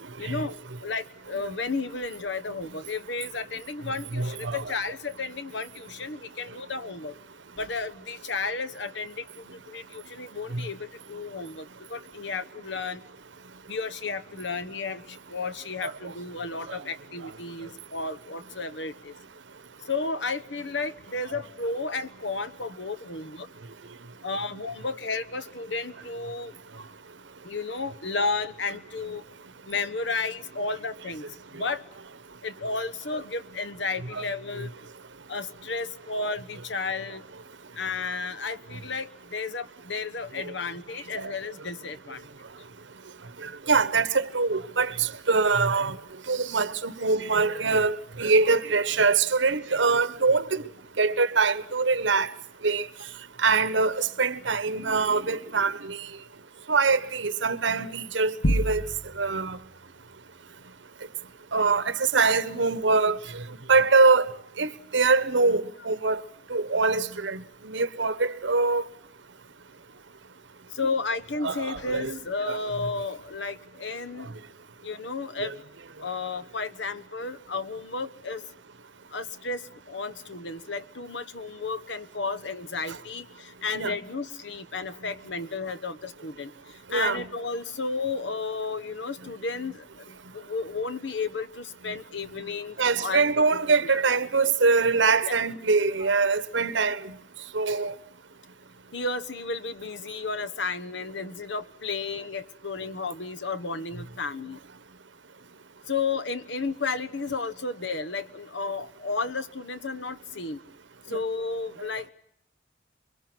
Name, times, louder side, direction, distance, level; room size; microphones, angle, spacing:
voice 1, 0.2-7.2 7.6-13.0 13.7-19.1 19.8-23.5 24.2-26.6 27.4-29.2 29.6-31.2 31.5-31.8 32.4-34.7 35.3-37.2 37.8-42.3 70.7-74.3 74.8-75.5 76.0-78.4 79.1-93.5 93.8-94.0 95.2-95.3 96.0-96.1 98.9-104.6 105.9-110.6 111.1-112.1, left 4 dB, 80° left, 1.3 m, -33 dB
voice 2, 4.1-4.7 15.8-15.9 16.7-16.8 21.3-21.4 34.1-34.2 41.2-41.3 43.4-45.9 46.3-50.6 51.0-52.3 52.6-52.8 53.4-56.0 56.7-58.8 59.2-59.6 61.5-63.2 63.7-64.3 64.6-66.2 66.5-68.8 71.4-72.2 72.4-72.6 75.4-75.5 83.7-83.9 86.9-87.2 92.8-97.0 97.5-97.9, right 4 dB, 85° right, 1.2 m, -24 dB
sound 1, 58.4-59.4, equal, 60° left, 1.2 m, -26 dB
28.0 x 22.5 x 6.1 m
head